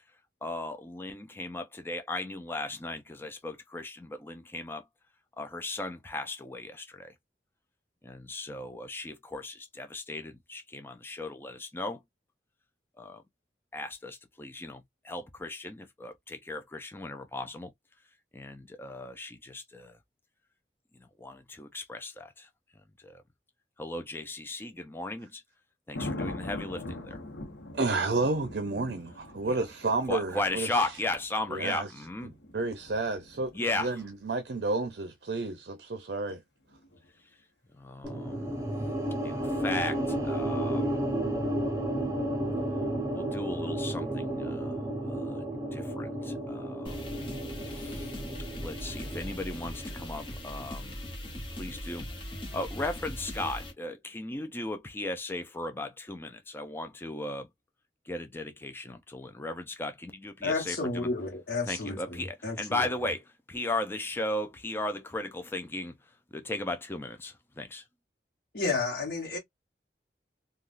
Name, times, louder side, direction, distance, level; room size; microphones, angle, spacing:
voice 1, 0.4-4.8 5.4-7.1 8.0-12.0 13.0-13.2 13.7-17.7 18.3-20.0 21.2-22.5 23.0-23.2 23.8-25.4 25.9-27.2 29.5-29.6 30.1-32.3 33.5-34.0 37.8-38.7 39.2-41.0 43.1-45.4 45.7-47.2 47.6-48.1 48.6-51.0 51.6-52.1 52.5-57.5 58.1-60.8 61.7-66.0 66.3-67.8, left 2 dB, 15° left, 0.4 m, -36 dB
Thunder, 25.9-34.0 36.7-37.1, left 1 dB, 80° left, 0.9 m, -42 dB
voice 2, 27.7-30.9 31.5-31.9 32.5-36.4, right 3 dB, 65° right, 0.5 m, -31 dB
sound 1, 38.0-50.3, right 1 dB, 15° right, 0.8 m, -32 dB
sound 2, 46.8-53.7, equal, 30° left, 1.0 m, -40 dB
voice 3, 60.4-62.9 68.5-69.4, left 3 dB, 55° left, 1.0 m, -32 dB
3.4 x 2.3 x 2.4 m
head